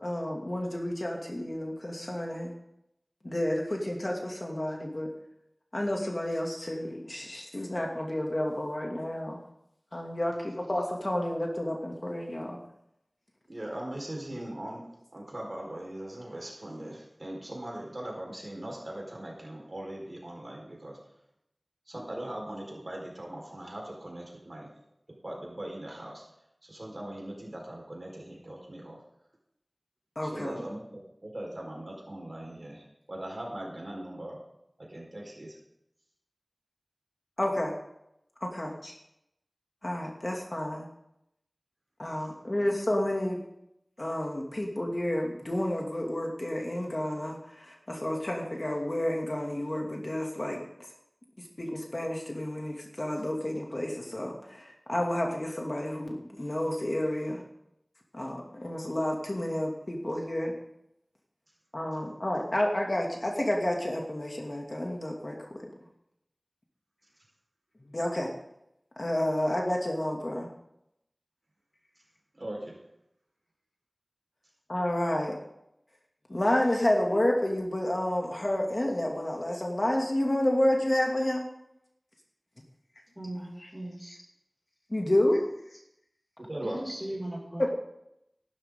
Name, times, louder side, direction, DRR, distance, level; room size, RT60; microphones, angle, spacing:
voice 1, 0.0-2.5 3.2-5.1 5.7-9.4 9.9-12.6 30.2-30.5 37.4-37.7 38.4-39.0 39.8-40.9 42.0-43.4 44.0-50.6 51.6-57.4 58.1-60.6 61.7-65.6 67.8-68.3 69.0-70.5 74.7-75.4 76.3-81.5 83.2-83.7 84.9-85.4 87.6-87.7, left 1 dB, 45° left, 0 dB, 2.5 m, -30 dB
voice 2, 13.5-21.0 21.9-24.7 25.1-26.3 26.6-29.0 30.2-34.4 34.8-35.6 72.3-72.8 86.4-86.9, right 1 dB, 55° right, -2 dB, 4.5 m, -40 dB
voice 3, 83.2-84.2 86.6-87.7, right 1 dB, 10° right, -2 dB, 6.1 m, -38 dB
15.5 x 12.0 x 3.8 m, 0.79 s
wide cardioid pair, 45°, 0 cm